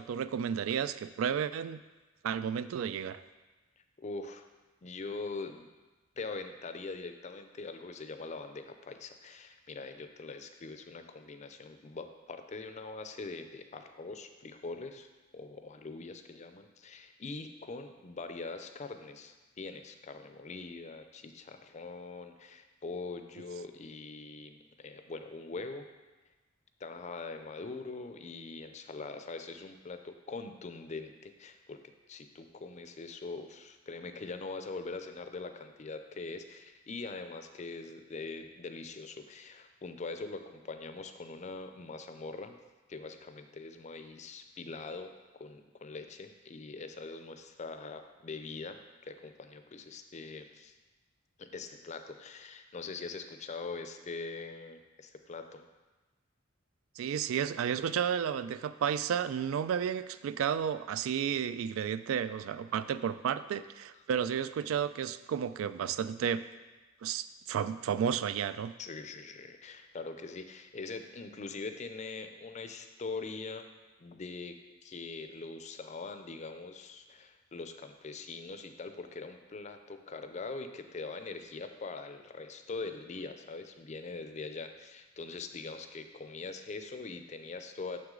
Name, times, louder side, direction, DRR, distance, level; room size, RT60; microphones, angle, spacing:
voice 1, 0.0-1.8 2.2-3.2 57.0-66.4 67.0-68.7, right 8 dB, 80° right, 14 dB, 0.3 m, -32 dB
voice 2, 4.0-4.5 4.8-5.7 6.2-15.1 15.3-25.9 26.8-31.8 32.1-42.6 42.9-45.1 45.4-50.7 51.4-55.7 63.9-64.0 68.8-73.7 74.0-74.6 74.8-88.0, left 3 dB, 35° left, 8 dB, 0.4 m, -43 dB
6.9 x 6.2 x 3.8 m, 1.2 s
head